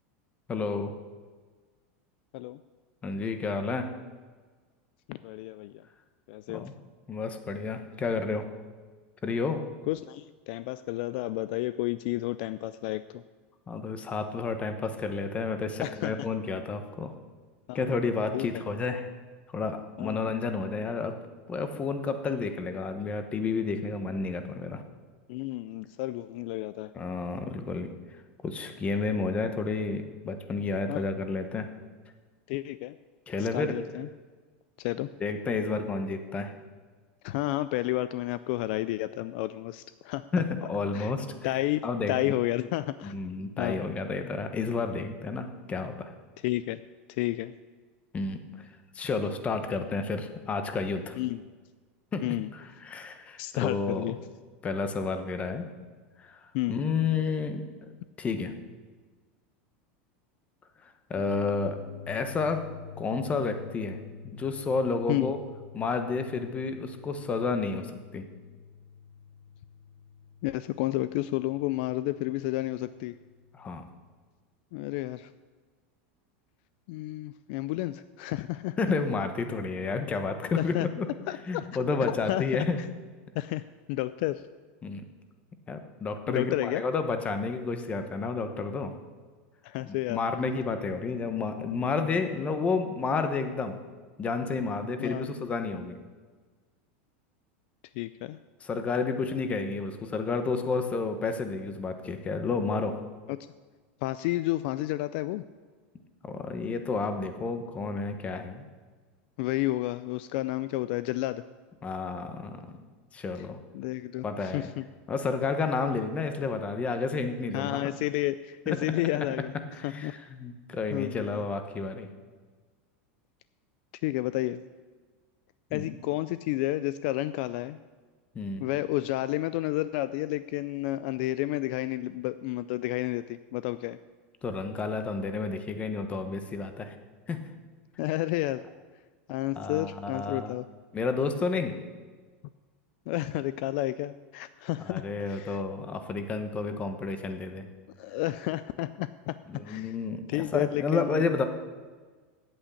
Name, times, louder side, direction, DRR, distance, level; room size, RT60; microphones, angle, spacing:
voice 1, 0.5-0.9 3.0-3.9 6.5-6.7 7.1-8.5 9.2-9.6 13.7-17.1 17.7-19.1 19.5-21.1 21.5-24.8 26.9-27.9 28.4-31.7 33.3-33.8 35.2-36.5 40.3-41.6 41.8-42.4 43.0-46.1 48.1-48.7 48.9-51.2 52.1-52.3 52.5-54.1 54.6-55.7 56.2-57.6 58.2-58.5 60.8-61.8 62.1-62.6 63.0-64.0 64.3-65.4 65.7-68.3 73.5-73.8 78.8-81.1 81.5-82.8 84.8-85.0 85.7-88.9 89.8-93.8 94.2-96.0 98.6-103.0 106.2-108.7 111.8-112.8 113.1-113.6 114.2-114.7 115.1-117.8 118.7-118.8 119.1-119.3 119.7-122.1 125.7-126.0 128.3-128.7 134.4-136.9 137.3-137.4 139.6-140.5 140.9-141.7 144.9-147.7 149.5-151.4, left 4 dB, 20° left, 8 dB, 1.0 m, -31 dB
voice 2, 5.1-5.8 6.3-6.7 9.8-13.2 15.8-16.3 17.7-18.0 18.3-18.5 20.0-20.3 22.3-22.5 25.3-26.9 30.9-31.0 32.5-32.9 33.4-34.1 34.8-35.1 37.2-40.2 40.9-41.1 41.4-43.1 43.6-43.9 46.4-46.8 47.1-47.5 51.2-51.4 52.2-52.5 53.4-54.2 56.5-56.8 65.1-65.3 70.4-73.1 74.7-75.3 76.9-78.8 80.6-80.9 81.3-81.4 82.1-82.4 83.3-83.6 83.9-84.5 86.3-86.8 89.6-90.2 95.0-95.3 97.9-98.4 104.0-105.4 109.4-111.4 113.4-113.5 113.7-114.8 117.5-119.5 119.8-120.1 120.9-121.4 124.0-124.6 125.7-127.8 128.6-134.0 138.0-138.6 139.3-140.7 143.1-145.6 148.0-150.0 150.3-151.2, left 17 dB, 60° left, 14 dB, 0.3 m, -31 dB
sound 1, 61.2-74.1, left 7 dB, 90° left, 2.2 m, -48 dB
8.7 x 8.3 x 8.3 m, 1.4 s
supercardioid pair, 145°, 7 cm